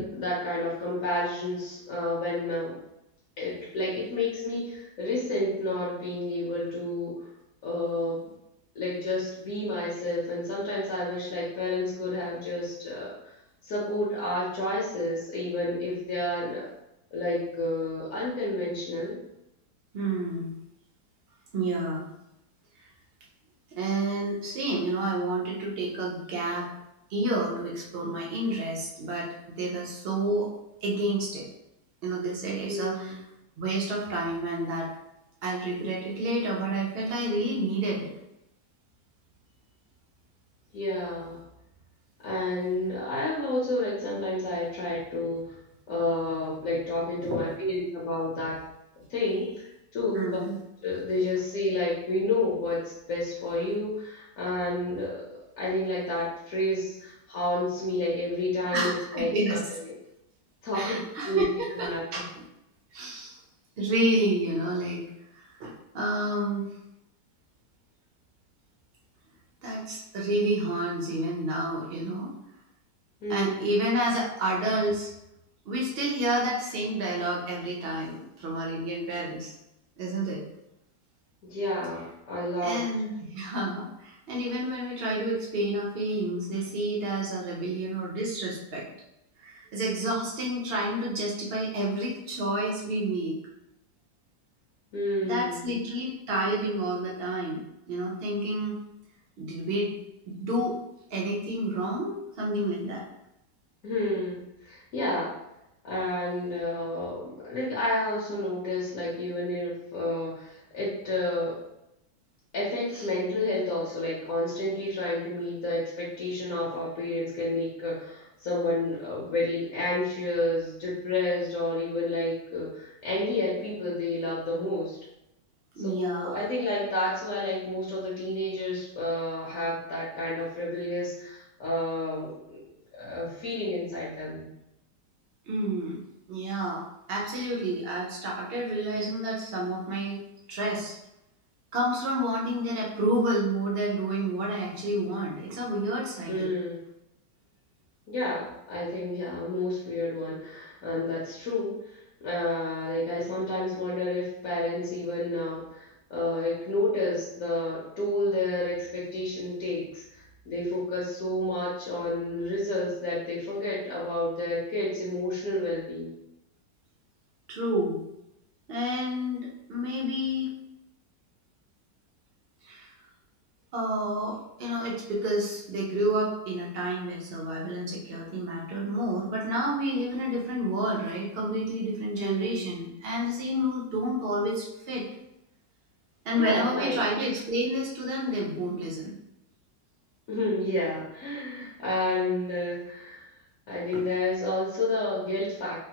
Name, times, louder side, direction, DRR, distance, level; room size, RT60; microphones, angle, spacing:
voice 1, 0.0-2.8 3.4-7.3 7.6-8.3 8.7-13.3 13.6-16.7 17.1-19.2 32.7-33.2 40.7-41.4 42.2-45.5 45.9-48.6 49.1-50.4 50.8-55.2 55.6-59.9 60.6-61.0 61.2-61.4 61.7-62.3 73.2-73.7 81.4-82.8 94.9-95.8 103.8-105.4 105.8-111.6 112.5-125.0 125.8-132.6 132.9-134.5 146.3-146.8 148.1-166.1 182.1-182.6 186.4-187.0 190.3-193.3 193.7-195.8, left 2 dB, 60° left, -6 dB, 1.0 m, -30 dB
voice 2, 19.9-20.6 21.5-22.1 23.8-26.7 27.1-29.3 29.5-30.5 30.8-31.5 32.0-33.2 33.6-34.9 35.4-38.1 47.2-47.4 50.1-50.6 58.7-59.6 60.7-62.4 62.9-63.4 63.8-65.0 65.3-66.6 69.6-72.3 73.3-75.1 75.6-79.5 80.0-80.4 82.6-88.9 89.4-93.4 95.2-98.8 99.4-99.9 100.3-100.8 101.1-103.0 112.9-113.0 125.8-126.4 135.5-136.0 136.3-136.8 137.1-140.2 140.5-141.0 141.7-146.5 167.5-168.0 168.7-170.5 172.6-172.9 173.7-185.0 186.2-189.1 193.9-194.1, right 1 dB, 65° right, -3 dB, 0.6 m, -29 dB
3.4 x 2.0 x 2.8 m, 0.85 s
omnidirectional pair, 1.9 m